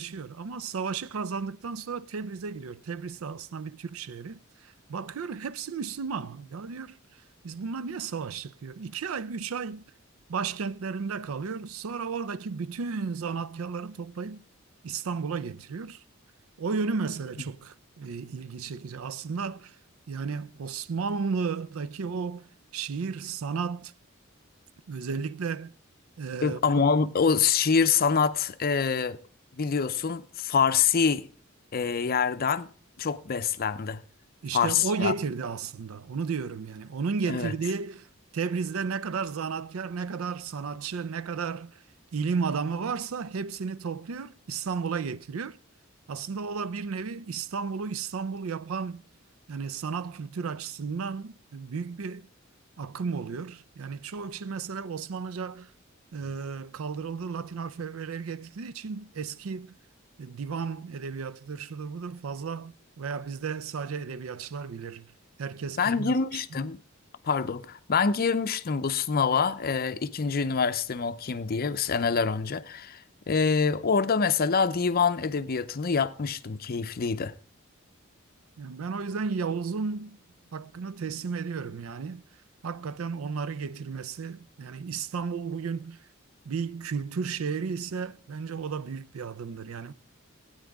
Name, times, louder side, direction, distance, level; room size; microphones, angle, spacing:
voice 1, 0.0-9.8 10.3-14.4 14.8-16.0 16.6-19.8 20.1-23.9 24.9-25.7 26.2-26.6 34.4-38.1 38.3-41.8 42.1-45.6 46.1-49.0 49.5-52.3 52.8-55.7 56.1-59.7 60.2-65.1 65.4-66.4 78.6-80.2 80.5-82.2 82.6-86.0 86.5-89.9, right 5 dB, 80° right, 0.5 m, -33 dB
voice 2, 26.4-29.2 29.6-31.3 31.7-32.7 33.0-34.0 34.5-35.1 37.3-37.5 65.8-66.8 67.2-73.0 73.3-77.3, left 5 dB, 45° left, 0.6 m, -25 dB
16.5 x 8.9 x 3.5 m
head